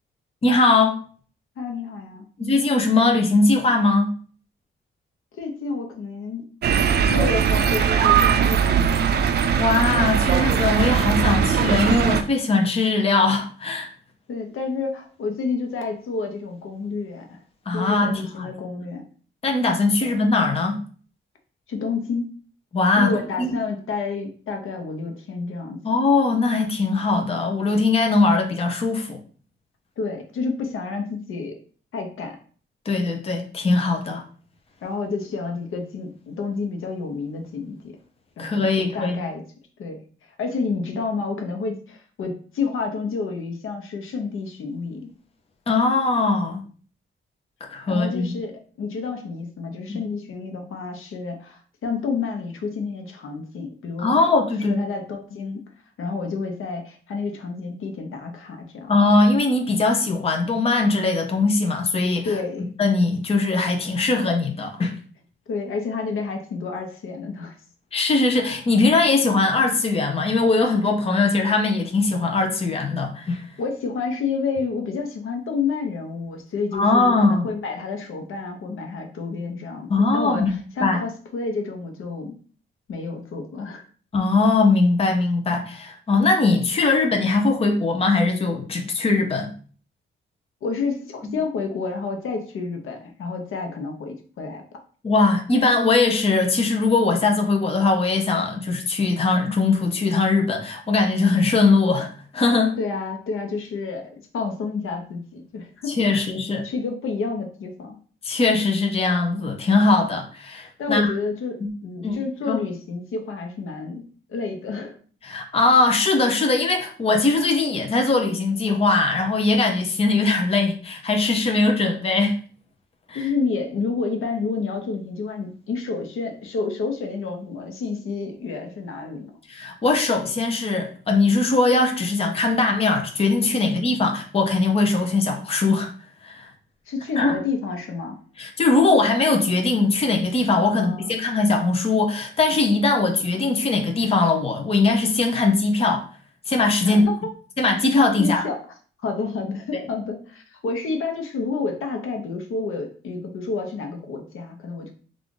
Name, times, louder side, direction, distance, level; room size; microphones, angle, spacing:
voice 1, 0.4-1.0 2.4-4.1 9.6-13.9 17.7-18.5 19.4-20.8 22.7-23.5 25.8-29.2 32.9-34.2 38.4-39.2 45.7-46.6 47.7-48.3 49.9-50.0 54.0-54.8 58.9-62.4 62.8-64.9 67.9-73.5 76.7-77.5 79.9-80.5 80.8-81.0 84.1-89.5 91.2-91.3 95.0-102.8 105.9-106.6 108.2-111.1 111.6-111.7 112.0-112.2 112.5-112.6 115.2-122.4 123.1-123.2 129.5-135.9 136.2-136.5 137.2-137.4 138.4-146.0 146.5-147.1 147.6-148.4 149.7-149.8, left 3 dB, 30° left, 0.6 m, -20 dB
voice 2, 1.6-2.2 5.4-6.4 7.1-9.2 14.3-17.4 17.7-19.0 20.0-20.1 21.7-22.4 23.0-25.8 30.0-31.6 31.9-32.4 34.8-38.0 38.4-39.4 39.8-40.0 40.4-45.1 47.9-54.1 54.7-55.6 56.0-58.9 62.2-62.7 65.5-67.5 73.6-82.4 82.9-83.8 90.6-94.8 102.8-106.3 106.6-108.0 110.8-115.0 119.9-120.1 123.1-129.3 136.4-136.5 136.9-138.2 140.7-141.2 146.8-147.3 148.2-148.6 149.0-154.9, left 4 dB, 80° left, 0.8 m, -29 dB
sound 1, 6.6-12.2, right 7 dB, 55° right, 0.4 m, -20 dB
3.5 x 2.5 x 3.8 m
cardioid pair, 115°, 21 cm